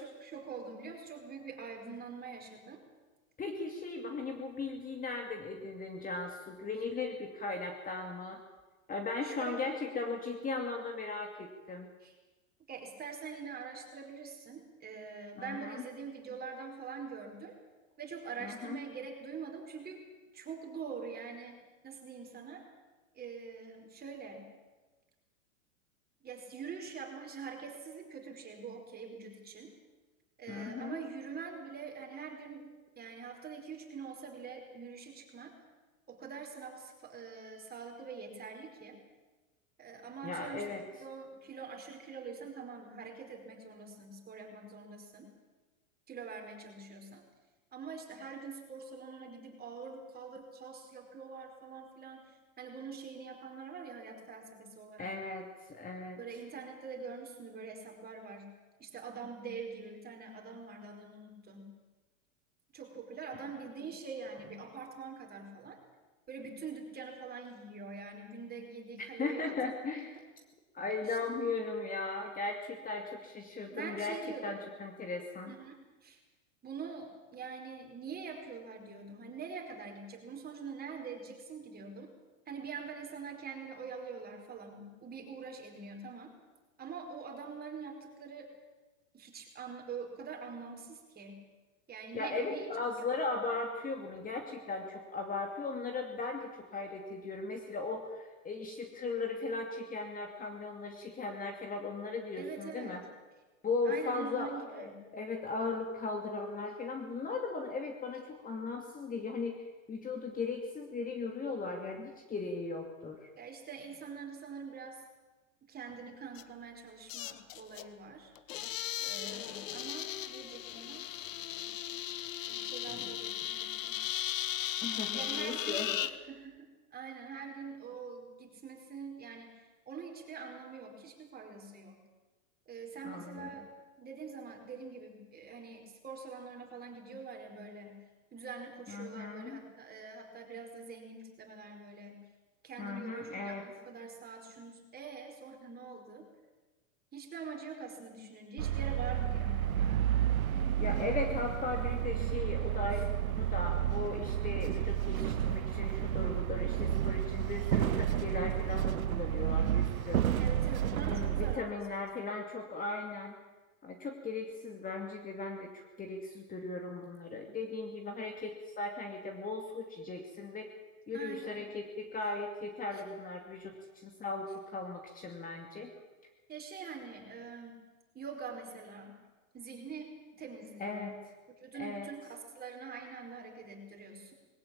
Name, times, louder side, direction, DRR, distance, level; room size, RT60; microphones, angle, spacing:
voice 1, 0.0-2.8 9.2-9.8 12.0-12.1 12.7-17.6 18.0-20.0 20.3-22.7 23.1-24.5 26.2-29.7 30.4-35.6 36.1-39.0 39.8-45.3 46.1-47.2 47.7-55.2 56.1-58.5 58.8-61.7 62.7-65.8 66.3-69.6 71.1-71.2 73.7-74.7 75.5-76.2 76.6-82.1 82.5-86.4 86.8-88.5 89.1-91.4 91.9-92.7 102.4-103.1 103.8-104.9 113.4-115.0 115.6-118.3 119.0-121.1 122.4-124.3 125.1-132.0 132.7-133.7 134.0-138.0 138.3-142.2 142.6-146.3 147.1-149.7 155.2-155.3 160.4-162.3 171.1-171.6 172.9-173.0 176.5-177.8 178.1-179.2 179.5-181.2 181.6-184.3, right 5 dB, 20° right, 2 dB, 5.0 m, -45 dB
voice 2, 3.4-8.4 8.9-11.9 15.4-15.8 18.4-18.8 30.5-31.0 40.2-40.8 55.0-56.2 69.2-70.1 70.7-74.2 74.4-75.5 92.1-103.0 103.6-113.3 122.9-123.1 124.8-126.0 133.0-133.5 138.9-139.6 142.8-143.6 150.8-160.2 160.9-163.4 163.8-170.7 171.1-175.9 180.8-181.1 181.7-182.1, left 3 dB, 20° left, 4 dB, 2.6 m, -38 dB
Random Balloon Sounds, 116.4-116.5 117.1-117.9 118.4-126.1, left 13 dB, 65° left, 1.2 m, -37 dB
sound 1, 148.6-161.6, right 11 dB, 85° right, 0.9 m, -31 dB
21.0 x 17.5 x 8.8 m, 1.2 s
hypercardioid pair, 115°, 41 cm